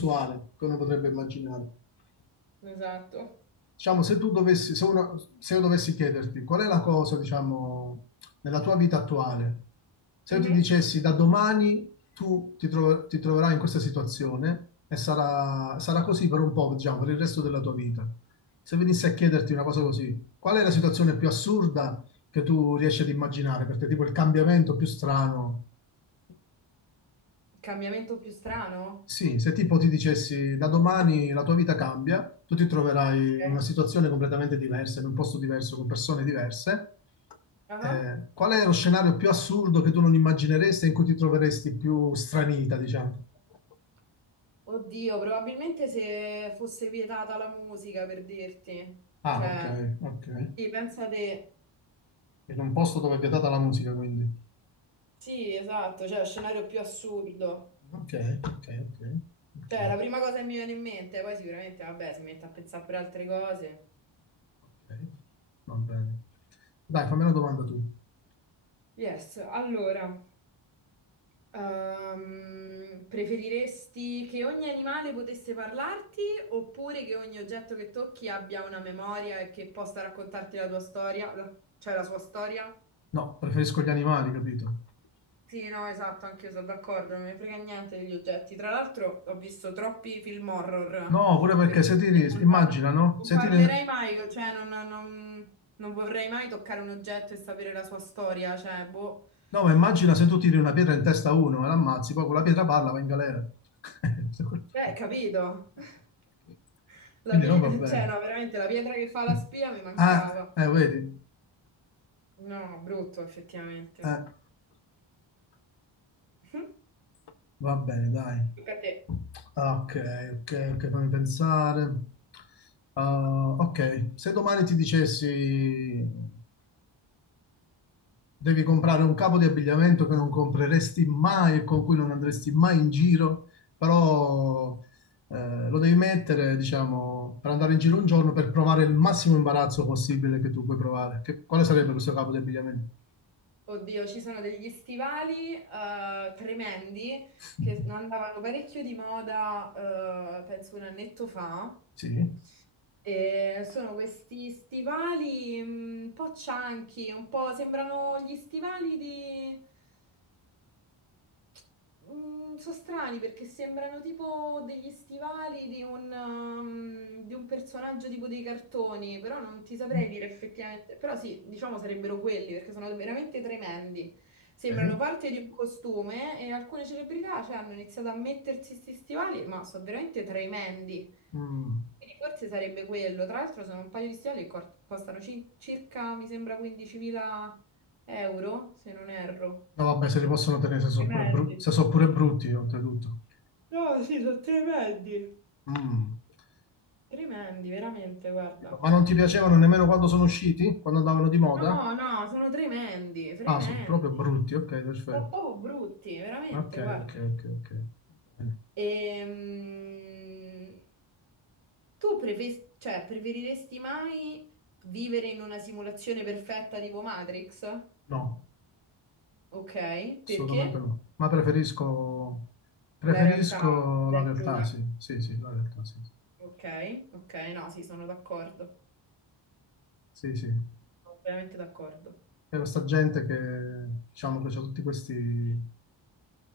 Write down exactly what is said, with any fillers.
che uno potrebbe immaginare. Esatto. Diciamo, se tu dovessi, se, uno, se io dovessi chiederti qual è la cosa, diciamo, nella tua vita attuale, se io mm-hmm. ti dicessi da domani tu ti, trov ti troverai in questa situazione e sarà, sarà così per un po', diciamo, per il resto della tua vita. Se venissi a chiederti una cosa così, qual è la situazione più assurda che tu riesci ad immaginare per te, tipo il cambiamento più strano? Cambiamento più strano? Sì, se tipo ti dicessi da domani la tua vita cambia, tu ti troverai okay. in una situazione completamente diversa, in un posto diverso, con persone diverse. Uh-huh. eh, qual è lo scenario più assurdo che tu non immagineresti e in cui ti troveresti più stranita, diciamo? Oddio, probabilmente se fosse vietata la musica, per dirti. Ah, cioè, ok, ok. Sì, pensa te. In un posto dove è vietata la musica, quindi. Sì, esatto, cioè lo scenario più assurdo. Ok, ok, ok. Cioè, la prima cosa che mi viene in mente, poi sicuramente, vabbè, si mette a pensare per altre cose. Ok, va bene. Dai, fammi una domanda tu. Yes, allora, um, preferiresti che ogni animale potesse parlarti oppure che ogni oggetto che tocchi abbia una memoria e che possa raccontarti la tua storia, cioè la sua storia? No, preferisco gli animali, capito? Sì, no, esatto, anche io sono d'accordo, non mi frega niente degli oggetti. Tra l'altro ho visto troppi film horror. No, pure perché se ti immagina, no? Non se parlerei ti... mai, cioè non, non, non vorrei mai toccare un oggetto e sapere la sua storia, cioè, boh. No, ma immagina se tu tiri una pietra in testa a uno e l'ammazzi, poi con la pietra parla, va in galera. Eh, capito? La pietra, non cioè, no, veramente, la pietra che fa la spia mi mancava. Ah, eh, vedi? No, brutto, effettivamente. Eh. Va bene, dai. Tocca a te. Ok, ok, ok, fammi pensare. Uh, ok, se domani ti dicessi devi comprare un capo di abbigliamento che non compreresti mai e con cui non andresti mai in giro, però eh, lo devi mettere, diciamo, per andare in giro un giorno per provare il massimo imbarazzo possibile che tu puoi provare. Che, quale sarebbe questo capo di abbigliamento? Oddio, ci sono degli stivali uh, tremendi che andavano parecchio di moda, uh, penso un annetto fa. Sì. E sono questi stivali un po' chunky, un po' sembrano gli stivali di... Mm, sono strani perché sembrano tipo degli stivali di un, um, di un personaggio tipo dei cartoni, però non ti saprei dire effettivamente, però sì, diciamo sarebbero quelli perché sono veramente tremendi, sembrano parte di un costume e alcune celebrità cioè, hanno iniziato a mettersi questi stivali, ma sono veramente tremendi, mm. quindi forse sarebbe quello. Tra l'altro sono un paio di stivali che costano circa, mi sembra, quindicimila euro, se non erro. No, vabbè, se li possono tenere se sono pure, se sono pure brutti, oltretutto. No, sì, sono tremendi. Mm. Tremendi, veramente, guarda. Ma non ti piacevano nemmeno quando sono usciti? Quando andavano di moda? No, no, sono tremendi, tremendi. Ah, sono proprio brutti, ok, perfetto. Sono proprio brutti, veramente, okay, guarda. Ok, ok, ok. Ehm, tu prefer cioè, preferiresti mai vivere in una simulazione perfetta tipo Matrix? No. Ok, perché? No. Ma preferisco preferisco la realtà, la realtà sì. Sì, sì, la realtà, sì. Ok, ok, no, sì, sono d'accordo. Sì, sì. Sono veramente d'accordo. E questa gente che, diciamo, che c'ha tutti questi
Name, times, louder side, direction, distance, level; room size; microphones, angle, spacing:
voice 1, 0.0-1.7 3.8-8.0 8.4-9.6 10.3-11.9 12.2-14.6 14.9-18.2 18.7-22.1 22.3-25.6 29.1-36.9 37.8-43.2 49.2-50.6 52.5-54.4 57.9-59.2 59.5-59.7 64.9-65.2 65.7-66.2 66.9-67.9 83.1-84.8 91.1-93.8 99.5-103.5 103.8-104.6 107.3-108.0 109.3-109.4 110.0-111.2 114.0-114.3 117.6-118.6 119.1-119.2 119.6-122.4 123.0-126.3 128.4-133.4 133.8-134.8 135.3-142.9 147.4-147.9 152.0-152.4 169.9-170.0 174.7-175.0 181.3-181.9 189.8-193.2 195.7-196.2 198.8-201.8 203.5-205.3 206.5-207.9 208.4-208.5 218.1-218.4 220.4-220.9 221.2-222.4 223.0-226.1 230.2-230.7 232.5-235.7, left 5 dB, 60° left, 1.2 m, -25 dB
voice 2, 2.6-3.3 10.3-10.6 27.6-29.0 33.4-33.6 37.7-38.0 44.7-49.0 49.4-49.7 50.6-51.4 55.2-57.6 59.7-63.8 69.0-70.2 71.5-81.5 81.8-82.7 85.5-91.1 91.7-91.8 92.3-92.7 93.2-95.5 95.8-99.2 104.7-106.0 106.9-110.4 112.4-114.1 116.4-116.7 118.6-119.0 143.7-147.3 147.6-151.7 153.0-159.6 162.0-181.1 182.0-187.6 188.1-189.6 191.0-191.6 193.7-195.3 197.1-198.8 201.6-204.2 205.1-207.1 208.8-210.8 212.0-214.4 214.8-217.8 219.5-220.8 223.0-224.7 226.4-228.7 231.0-232.1, right 2 dB, 80° right, 3.2 m, -34 dB
17.5 x 6.1 x 2.6 m
wide cardioid pair, 130°, 47 cm